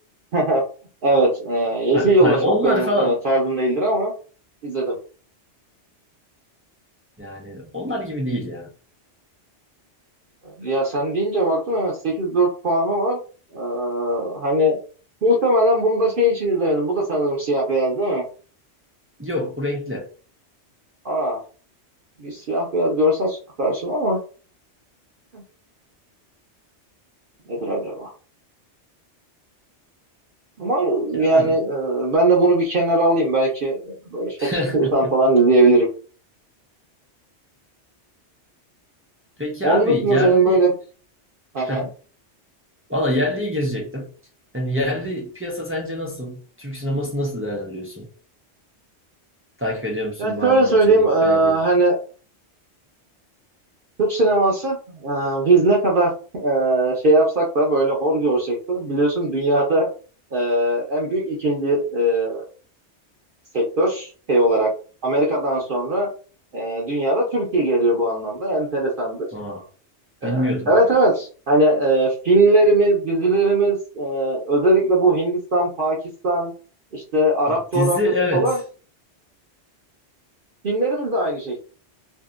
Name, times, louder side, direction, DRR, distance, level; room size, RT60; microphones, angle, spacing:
voice 1, 1.0-2.4 2.6-4.1 4.6-4.9 10.6-13.2 13.5-14.8 15.2-18.2 21.0-21.4 22.2-24.2 25.3-25.4 27.4-28.1 30.6-34.4 34.7-35.9 39.6-40.7 41.5-41.9 50.2-51.9 54.0-59.9 60.3-62.4 63.5-64.7 65.0-66.1 66.5-69.3 70.2-76.0 76.2-76.5 76.9-78.0 78.3-78.6 80.6-81.6, right 2 dB, 55° right, -3 dB, 0.8 m, -20 dB
voice 2, 1.9-3.2 7.2-8.7 19.2-20.1 31.1-31.5 34.4-35.1 39.4-40.7 41.7-41.9 42.9-44.1 44.5-48.1 49.6-51.6 69.3-69.7 70.2-71.0 77.5-78.5, left 1 dB, 20° right, -2 dB, 0.4 m, -26 dB
2.7 x 2.5 x 2.4 m, 0.39 s
omnidirectional pair, 1.2 m